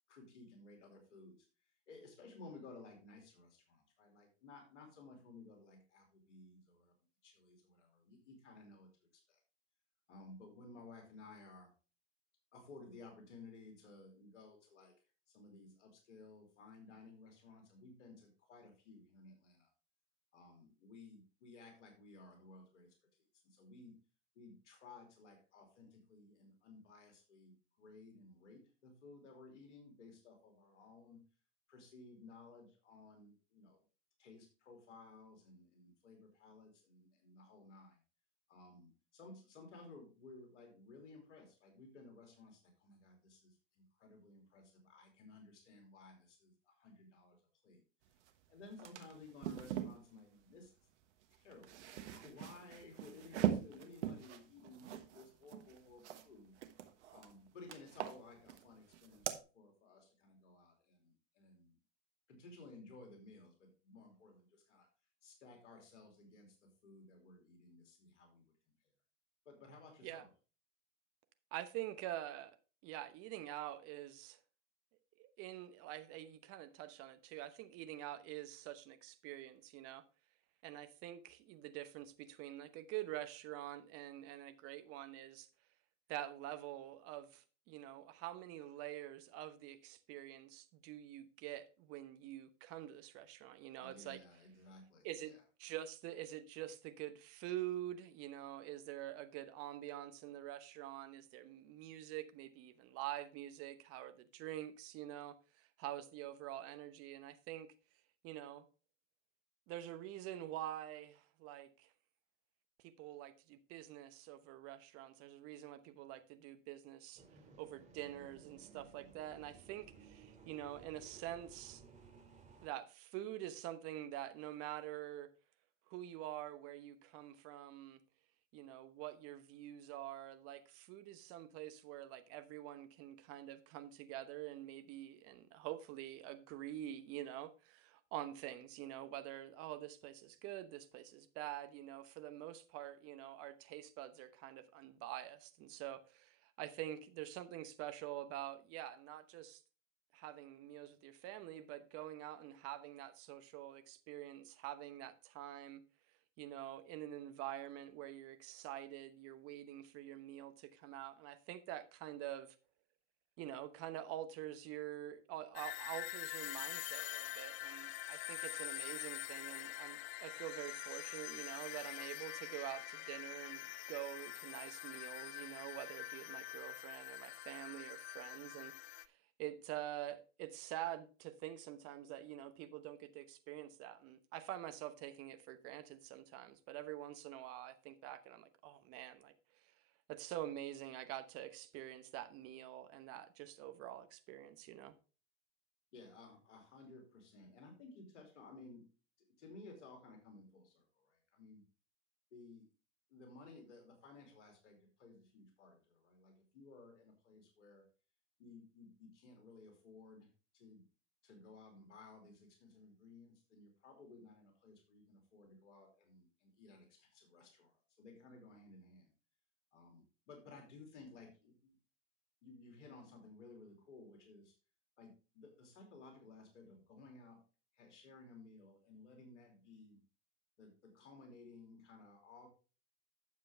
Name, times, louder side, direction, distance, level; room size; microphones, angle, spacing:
voice 1, 0.1-1.5 1.9-7.0 7.2-9.4 10.1-11.7 12.5-14.9 15.3-19.7 20.3-23.9 24.3-31.2 31.7-33.8 34.2-38.0 38.5-47.8 48.5-50.7 51.3-56.6 57.1-59.3 59.5-61.8 62.3-64.9 65.2-68.7 69.4-70.3 93.8-95.4 195.9-198.9 199.4-201.6 202.3-202.7 203.1-207.9 208.4-210.3 210.5-210.9 211.2-219.1 219.7-221.8 222.4-224.5 225.0-227.4 227.7-230.0 230.6-232.5, left 3 dB, 70° left, 2.8 m, -57 dB
sound 1, 48.3-48.4 48.6-50.0 51.3-56.3 56.6-57.3 57.7-58.7 58.9-59.4, right 10 dB, 65° right, 1.3 m, -41 dB
voice 2, 71.5-72.6 72.8-74.4 75.2-80.0 80.6-85.5 86.1-94.2 95.0-107.7 108.2-108.7 109.7-111.9 112.8-117.2 117.6-121.8 122.6-125.3 125.9-128.0 128.5-149.6 150.1-155.8 156.4-162.6 163.4-178.7 179.0-189.3 189.6-189.7 190.1-194.9, right 13 dB, 40° right, 1.0 m, -46 dB
sound 2, 117.2-122.7, right 5 dB, 20° right, 2.4 m, -60 dB
sound 3, 165.5-179.0, left 16 dB, 40° left, 0.5 m, -45 dB
9.5 x 7.4 x 3.4 m
hypercardioid pair, 105°, 37 cm